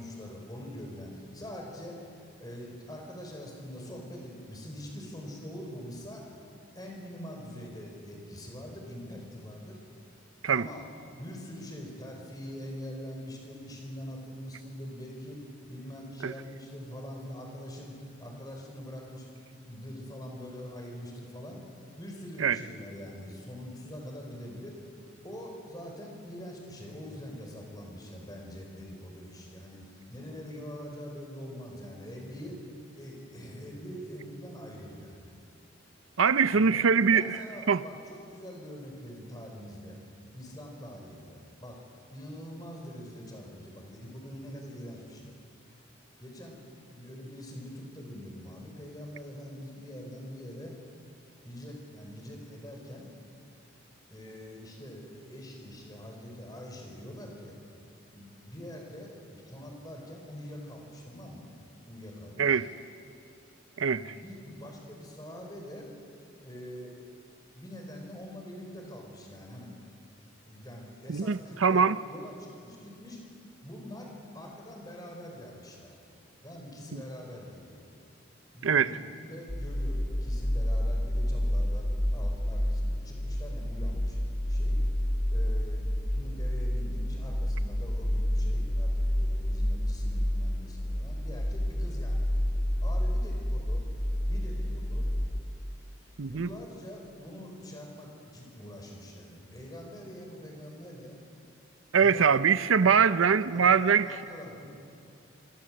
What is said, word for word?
Onu görülen sadece e, arkadaş arasında sohbet etmesi hiçbir sonuç doğurmamışsa en minimal düzeyde etkisi vardır, impact'i vardır. Tabii. Ama bir sürü şey, terfi engellenmiştir, işinden atılmışsındır, belki bilmem bir şey yapmıştır falan filan, arkadaşın arkadaşlığını bırakmıştır falan, böyle ayırmıştır falan. Bir sürü evet. şeyler yani sonsuza kadar gidebilir. O zaten iğrenç bir şey. O yüzden yasaklanmış ya bence dedikodu iş yani. Nerelere varacağı belli olmaz yani. Evliyi, evliyi evliden ayrılır yani. Abi şunu şöyle bir... Bak, çok güzel bir örnek vereyim tarihimizde. İslam tarihinde. Bak inanılmaz derecede çarpıcı. Bak dedikodunun ne kadar iğrenç bir şey. Geçen böyle birisi YouTube'da dinledim abi. Peygamber Efendimiz bir yerden bir yere hicret, yani hicret ederken e, işte eşi işte Hazreti Ayşe diyorlar ki bir yerde konaklarken uyuyakalmış, tamam mı? Uyuyakalmış. Evet. Evet. Bir başka bir sahabe de e, bir nedenle onunla birlikte kalmış yani. Hani, yani esas tamam. Yola çıkmış gitmiş. Bunlar arkadan beraber gelmişler. Yani ikisi beraber geliyor. Evet. Ve görüyor. İkisi beraber böyle çalılarda arkasında çıkmışlar yani uyanmış şey. E, bu deveye bindirmiş. Arkasında da o bir şey artık hizmetçisi bilmem nesi falan. Bir erkek bir kız yani. Abi bir dedikodu. Bir dedikodu. Yıllarca bunu şey yapmak için uğraşmış yani. Peygamber ya bu peygamber ya. Evet abi işte bazen bazen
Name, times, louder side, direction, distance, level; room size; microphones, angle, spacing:
voice 1, 0.0-2.0 2.4-6.2 6.7-9.8 10.5-10.8 11.2-19.3 19.6-21.6 22.0-24.7 25.2-32.5 32.9-35.3 36.5-36.8 37.1-40.0 40.3-41.8 42.1-45.3 46.2-46.6 46.8-50.7 51.4-53.1 54.1-57.5 58.1-61.5 61.9-62.6 63.9-65.9 66.4-67.0 67.5-69.7 70.4-73.2 73.6-76.0 76.4-77.8 78.5-79.0 79.3-84.2 84.5-84.8 85.3-85.8 86.1-92.3 92.8-93.8 94.3-95.1 96.3-101.2 102.0-102.5 102.8-102.9 103.5-104.7, equal, 20° left, 5.1 m, -44 dB
voice 2, 36.2-37.4 37.7-37.8 62.4-62.7 63.8-64.1 71.1-72.0 78.6-78.9 96.2-96.5 101.9-104.1, right 6 dB, 80° right, 0.6 m, -23 dB
sound 1, 79.5-95.4, left 1 dB, 40° left, 1.5 m, -29 dB
27.0 x 24.0 x 7.7 m
head